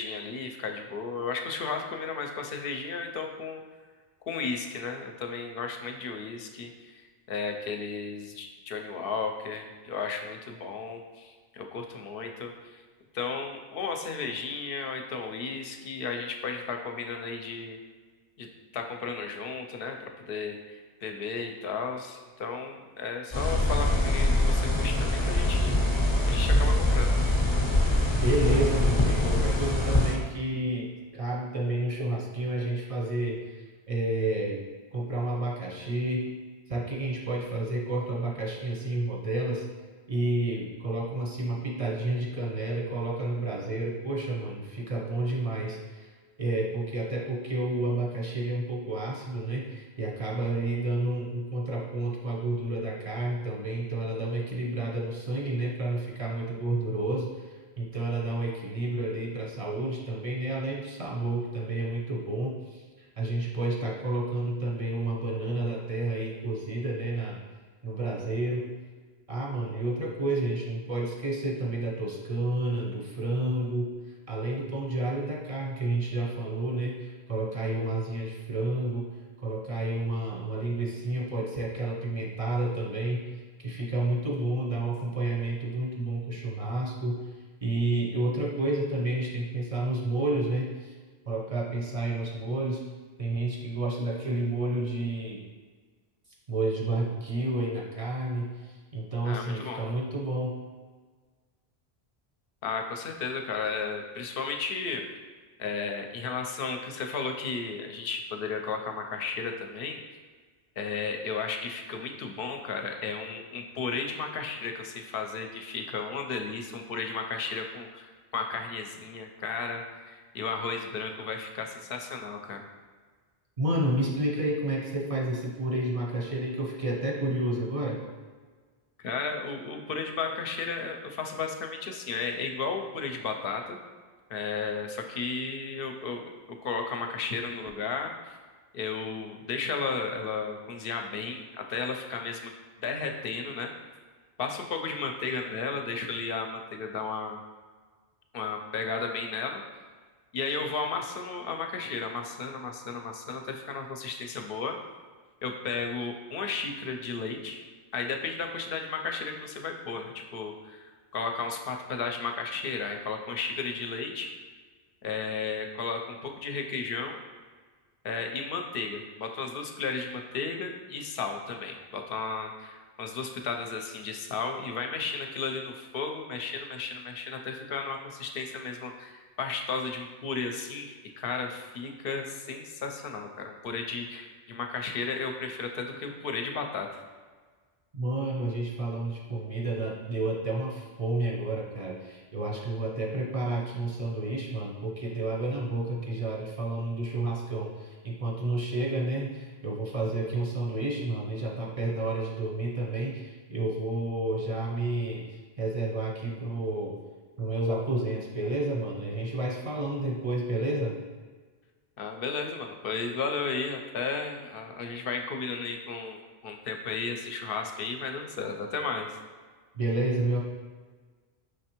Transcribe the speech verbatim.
ali, ficar de boa. Eu acho que o churrasco combina mais com a cervejinha ou então com com uísque, né? Eu também gosto muito de uísque, é, aqueles de Johnny Walker, eu acho muito bom, eu curto muito. Então, ou uma cervejinha, ou então uísque, a gente pode estar combinando aí de de estar comprando junto, né? Pra poder beber e tal. Então, é só falar comigo aí o que você curte também que a gente, a gente acaba comprando. Beleza, outra coisa também que cabe também no churrasquinho é a gente fazer, é, comprar um abacaxi. Sabe o que a gente pode fazer? Corta o abacaxi assim em rodelas e coloca uma, assim, uma pitadinha de canela e coloca no braseiro. Poxa, mano, fica bom demais. É, porque, até porque o abacaxi ele é um pouco ácido, né? E acaba ali dando um, um contraponto com a gordura da carne também. Então ela dá uma equilibrada no sangue, né? Para não ficar muito gorduroso. Então ela dá um equilíbrio ali para a saúde também, né? Além do sabor, que também é muito bom. A gente pode estar colocando também uma banana da terra aí cozida, né? Na, no braseiro. Ah, mano, e outra coisa, a gente não pode esquecer também da toscana, do frango, além do pão de alho e da carne que a gente já falou, né? Colocar aí uma asinha de frango, colocar aí uma, uma linguicinha, pode ser aquela pimentada também, que fica muito bom, dá um acompanhamento muito bom com o churrasco. E outra coisa também, a gente tem que pensar nos molhos, né? Colocar, pensar aí nos molhos. Tem gente que gosta daquele molho de molho de barbecue aí na carne. Então, Ah, assim, muito fica bom. muito bom. Ah, com certeza, cara. É, principalmente é, em relação ao que você falou que a gente poderia colocar macaxeira também. É, eu acho que fica muito bom, cara. É um, um purê de macaxeira que eu sei fazer, que fica uma delícia. Um purê de macaxeira com, com a carnezinha, cara. E o arroz branco vai ficar sensacional, cara. Mano, me explica aí como é que você faz esse purê de macaxeira aí que eu fiquei até curioso agora. Cara, o, o purê de macaxeira eu faço basicamente assim, é, é igual o purê de batata, é, só que eu, eu, eu coloco a macaxeira no lugar, eu deixo ela, ela cozinhar bem, até ela ficar mesmo derretendo, né? Passo um pouco de manteiga nela, deixo ali a manteiga dar uma, uma pegada bem nela, e aí eu vou amassando a macaxeira, amassando, amassando, amassando, até ficar numa consistência boa. Eu pego uma xícara de leite, aí depende da quantidade de macaxeira que você vai pôr, né? Tipo, colocar uns quatro pedaços de macaxeira, aí coloca uma xícara de leite, é, coloca um pouco de requeijão, é, e manteiga. Bota umas duas colheres de manteiga e sal também. Bota uma- umas duas pitadas assim de sal e vai mexendo aquilo ali no fogo, mexendo, mexendo, mexendo, até ficar numa consistência mesmo pastosa de um purê assim. E cara, fica sensacional, cara. Purê de, de macaxeira eu prefiro até do que o purê de batata. Mano, a gente falando de comida, dá- deu até uma fome agora, cara. Eu acho que eu vou até preparar aqui um sanduíche, mano, porque deu água na boca aqui já falando do churrascão. Enquanto não chega, né? Eu vou fazer aqui um sanduíche, mano, e já tá perto da hora de dormir também. Eu vou já me reservar aqui pro, pro meus aposentos, beleza, mano? A gente vai se falando depois, beleza? Ah, beleza, mano. Pois valeu aí. Até a, a gente vai combinando aí com, com o tempo aí, esse churrasco aí, vai dando certo. Até mais. Beleza, meu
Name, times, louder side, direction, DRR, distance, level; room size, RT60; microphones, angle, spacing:
voice 1, 0.0-3.6 4.3-12.8 13.1-17.8 18.4-18.5 18.7-26.0 26.3-27.1 99.2-99.8 102.6-105.1 105.6-110.0 110.8-122.7 129.0-133.8 134.3-138.4 138.7-142.5 142.8-143.7 144.4-147.4 148.3-149.6 150.3-154.8 155.4-157.6 157.9-164.3 165.0-167.2 168.0-187.0 212.0-219.1, left 5 dB, 65° left, 4 dB, 0.7 m, -34 dB
sound 1, 23.3-30.1, left 1 dB, 30° left, 0.7 m, -24 dB
voice 2, 28.2-34.7 34.9-36.3 36.7-39.7 40.1-46.1 46.4-67.4 67.8-68.8 69.3-74.0 74.3-79.1 79.4-83.3 83.6-87.3 87.6-90.9 91.3-92.9 93.2-95.4 96.5-100.6 123.6-128.0 187.9-205.3 205.6-206.9 207.4-211.0 219.7-220.4, right 2 dB, 40° right, -2 dB, 0.6 m, -30 dB
5.2 x 3.2 x 2.9 m, 1.4 s
omnidirectional pair, 1.1 m